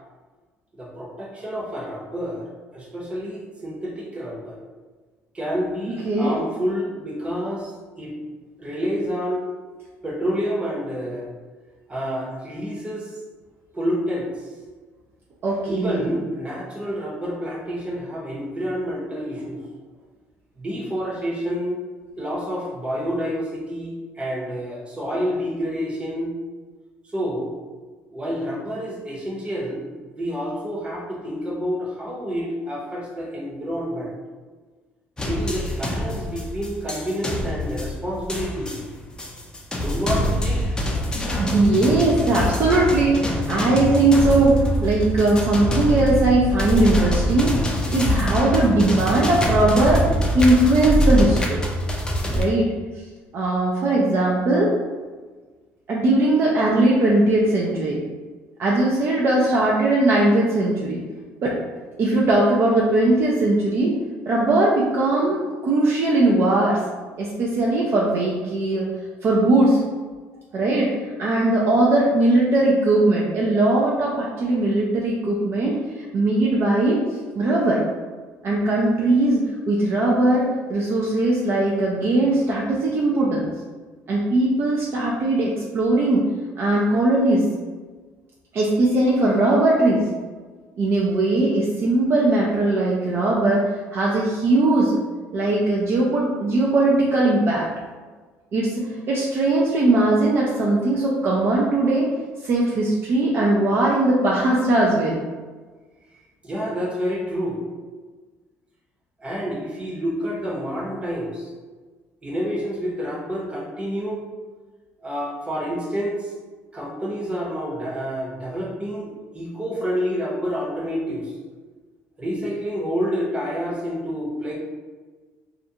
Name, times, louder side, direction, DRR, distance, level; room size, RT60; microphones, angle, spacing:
voice 1, 0.7-4.6 5.3-8.1 8.6-9.4 10.0-11.3 11.9-13.1 13.7-14.5 15.7-19.6 20.6-21.8 22.2-26.4 27.1-27.5 28.1-29.8 30.1-34.1 35.3-38.7 39.8-40.8 106.4-107.6 109.2-111.5 112.2-114.2 115.0-116.3 116.7-121.3 122.2-124.5, equal, 20° right, -4 dB, 0.8 m, -28 dB
voice 2, 5.9-6.4 15.4-16.1 41.4-47.5 47.9-50.1 50.3-51.6 52.3-52.7 53.3-54.7 55.9-58.0 58.6-61.0 61.4-61.6 62.0-63.9 64.3-66.8 67.2-68.9 69.2-69.8 70.5-70.9 71.2-77.0 77.4-77.8 78.4-83.5 84.1-86.3 86.6-87.5 88.5-90.1 90.8-95.0 95.3-97.7 98.5-102.1 102.4-105.2, right 2 dB, 50° right, -3 dB, 0.4 m, -19 dB
sound 1, 35.2-52.4, equal, 15° left, 0.4 m, -24 dB
2.4 x 2.2 x 2.7 m, 1.4 s
cardioid pair, 100°, 5 cm